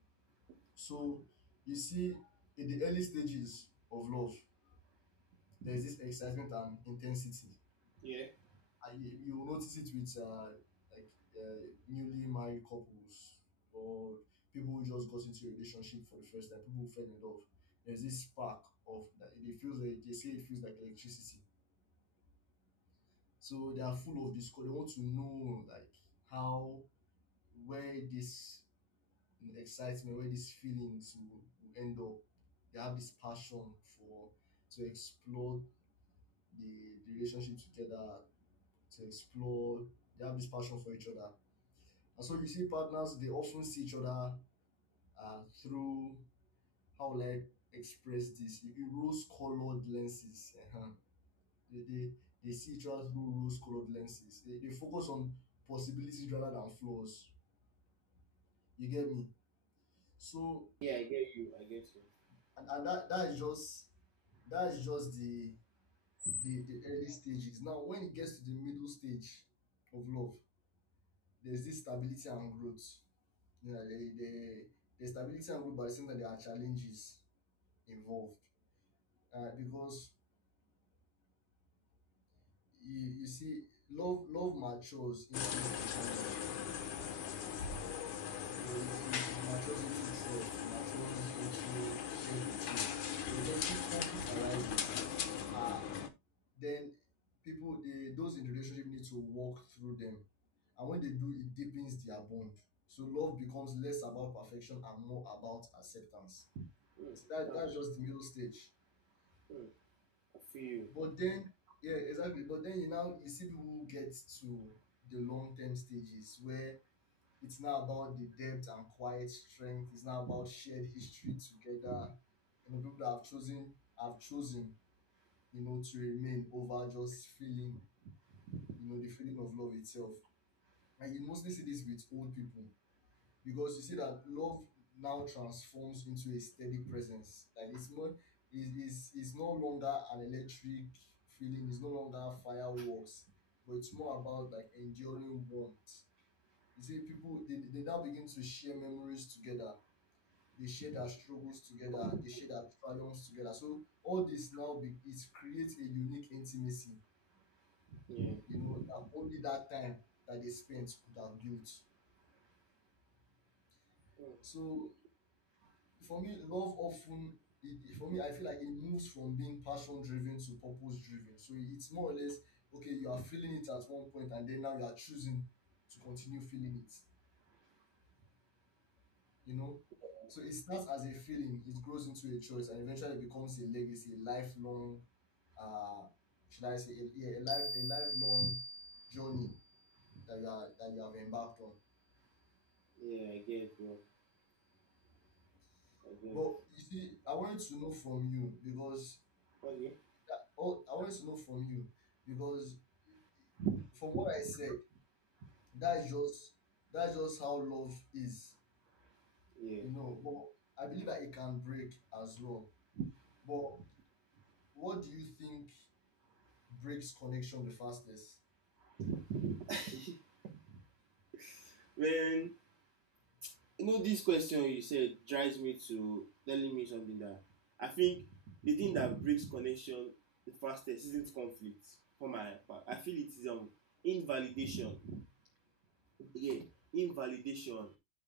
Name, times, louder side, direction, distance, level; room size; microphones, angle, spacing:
voice 1, 0.8-1.2 1.7-2.3 2.6-4.4 5.6-7.6 8.8-10.6 10.9-11.1 11.3-13.4 13.7-14.2 14.5-17.4 17.8-21.4 23.4-25.9 26.3-26.8 27.5-28.6 29.4-32.2 32.7-34.3 34.7-35.6 36.5-38.3 39.0-41.3 41.9-44.4 45.2-46.2 47.0-50.9 51.7-52.1 52.4-55.4 55.7-57.3 58.8-59.3 60.2-60.7 62.6-63.8 64.4-65.6 66.4-69.4 69.9-70.4 71.4-73.0 73.6-74.7 75.0-77.2 77.9-78.3 79.3-80.1 82.7-86.5 88.5-92.9 93.3-94.9 95.5-95.9 96.6-96.9 97.4-100.2 100.8-102.5 102.9-106.4 107.1-108.7 110.9-111.5 111.8-114.8 115.0-116.8 117.4-122.1 122.7-123.7 124.0-124.7 125.5-127.8 128.8-130.2 131.0-132.7 133.4-134.7 134.9-141.1 141.4-143.2 143.7-146.0 146.8-149.8 150.5-157.0 158.5-160.0 160.3-161.8 164.4-165.0 166.0-167.3 167.6-172.4 172.7-175.4 175.9-177.0 179.5-179.8 180.3-185.0 185.6-186.1 186.5-188.6 189.1-189.5 190.3-191.7 196.3-199.2 200.3-201.9 202.3-202.8 203.1-203.2 204.0-204.8 205.7-206.5 206.9-208.5 209.8-210.5 210.8-212.7 213.5-213.8 214.8-215.9 216.7-218.4, left 3 dB, 50° left, 4.1 m, -43 dB
voice 2, 60.8-61.8 106.5-106.6 107.0-107.2 107.4-107.6 109.5-109.7 110.5-110.9 120.3-120.4 121.2-121.3 121.9-122.0 128.5-128.6 136.9-137.0 144.4-144.5 151.9-152.2 158.1-158.8 164.2-164.4 180.0-180.3 188.4-188.5 189.3-189.4 193.0-194.0 196.0-196.4 199.6-199.9 203.6-203.8 204.1-204.2 209.6-209.9 213.0-213.1 219.0-220.2 220.4-220.6 221.3-222.5 223.4-223.5 223.8-227.4 227.8-230.1 230.6-231.9 232.2-233.7 234.0-235.2 236.2-236.7 236.9-237.9, right 6 dB, 80° right, 1.5 m, -38 dB
sound 1, 85.3-96.1, left 8 dB, 80° left, 1.7 m, -40 dB
sound 2, 187.5-189.3, equal, 30° left, 3.2 m, -38 dB
12.0 x 9.2 x 2.3 m
omnidirectional pair, 5.4 m